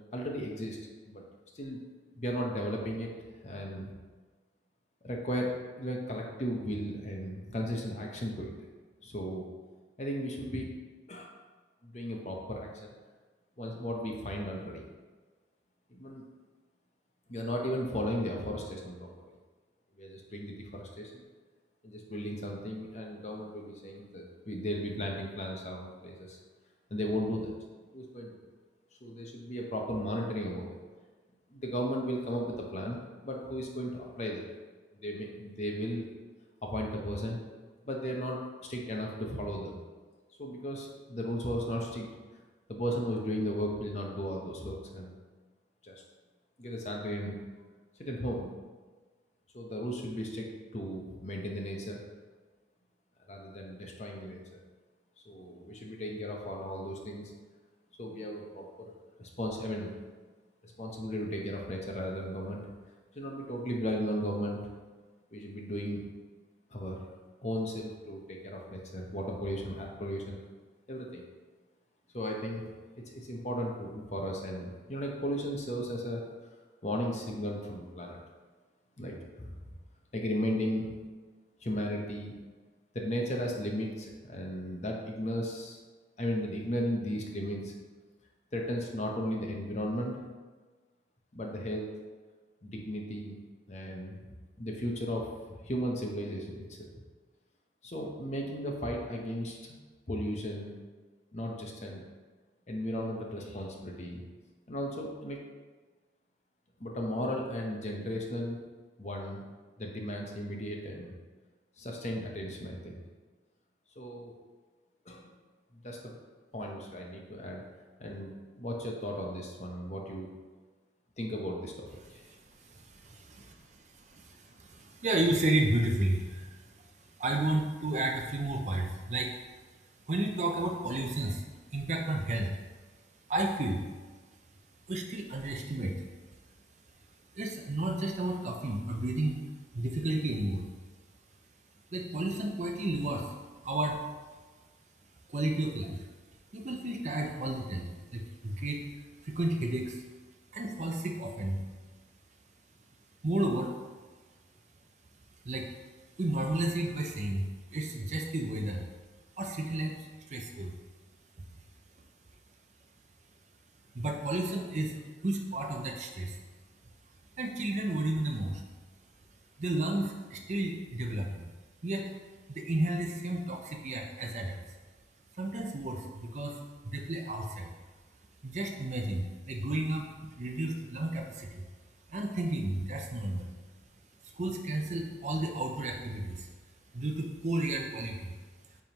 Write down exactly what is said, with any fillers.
already exist, but still we are not developing it, and require a collective will and consistent action to it. So I think we should be doing a proper action once what we find already. Even we are not even following the afforestation properly. We are just doing the deforestation and just building something, and government will be saying that we, they'll be planting plants around places, and they won't do that. Who's going to do it? So there should be a proper monitoring about it. The government will come up with a plan, but who is going to apply that? They may, they will appoint a person, but they are not strict enough to follow them. So because the rules was not strict, the person who is doing the work will not do all those works and just get a salary and sit at home. So the rules should be strict to maintain the nature rather than destroying the nature. So we should be taking care of all, all those things. So we have a proper response, I mean, responsibility to take care of nature rather than government. We should not be totally relying on government. We should be doing our own self to take care of nature, water pollution, air pollution, everything. So I think it's it's important to, for us, and you know, like pollution serves as a warning signal from the planet, like like reminding humanity that nature has limits, and that ignores, I mean, that ignoring these limits threatens not only the environment but the health, dignity, and the future of human civilization itself. So, making the fight against pollution not just an environmental responsibility, and also like, but a moral and generational one that demands immediate and sustained attention, I think. So, that's the points I need to add. And what's your thought on this one? What you think about this topic? Yeah, you said it beautifully. I want to add a few more points. Like when you talk about pollution's impact on health, I feel we still underestimate. It's not just about coughing or breathing difficulty anymore. Like pollution quietly lowers our quality of life. People feel tired all the time, like get frequent headaches and fall sick often. Moreover, like we normalize it by saying it's just the weather or city life stressful. But pollution is huge part of that stress. And children worry the most. The lungs still developing, yet they inhale the same toxic air as adults. Sometimes worse because they play outside. Just imagine like growing up with reduced lung capacity and thinking that's normal. Schools cancel all the outdoor activities due to poor air quality.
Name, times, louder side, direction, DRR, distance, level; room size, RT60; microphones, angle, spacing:
voice 1, 0.1-0.8 1.1-1.2 1.5-1.8 2.2-3.1 3.4-3.9 5.0-8.5 9.0-9.4 10.0-10.7 11.1-11.3 11.8-12.9 13.6-14.8 15.9-16.2 17.3-19.4 20.0-21.2 21.8-26.4 26.9-27.5 27.9-28.4 29.0-30.7 31.5-34.4 35.0-36.1 36.6-37.4 37.8-39.8 40.4-42.1 42.7-45.2 45.8-46.0 46.6-47.4 48.0-48.5 49.5-52.0 53.3-54.6 55.3-57.2 58.0-58.9 59.2-59.9 60.6-62.6 63.1-64.7 65.3-66.0 66.7-67.1 67.4-70.4 70.9-71.2 72.1-76.2 76.8-78.2 79.0-79.7 80.1-80.9 81.6-82.3 82.9-85.8 86.2-87.8 88.5-90.1 91.3-91.9 92.6-93.4 93.7-94.2 94.6-96.9 97.8-99.8 100.1-100.7 101.3-102.0 102.7-104.2 104.7-105.4 106.8-108.6 109.0-109.4 109.8-111.1 111.8-113.0 114.0-114.3 115.1-115.2 115.7-116.1 116.5-117.6 118.0-118.3 118.6-120.3 121.2-122.2, equal, 40° left, 0 dB, 0.8 m, -35 dB
voice 2, 122.7-123.8 124.1-126.6 127.2-129.4 130.1-132.5 133.3-133.8 134.9-135.9 137.3-139.4 139.7-140.7 141.9-143.3 143.6-144.0 145.3-146.0 146.5-148.9 149.2-150.0 150.5-151.6 153.2-153.7 155.4-155.7 156.2-158.9 159.4-160.7 163.9-166.4 167.4-168.6 169.6-171.5 171.8-172.1 172.5-174.6 175.4-177.7 178.4-180.1 180.4-181.6 182.1-183.5 184.3-186.5 186.9-188.4, right 1 dB, 40° right, 3 dB, 0.5 m, -32 dB
9.2 x 3.6 x 2.9 m, 1.4 s
head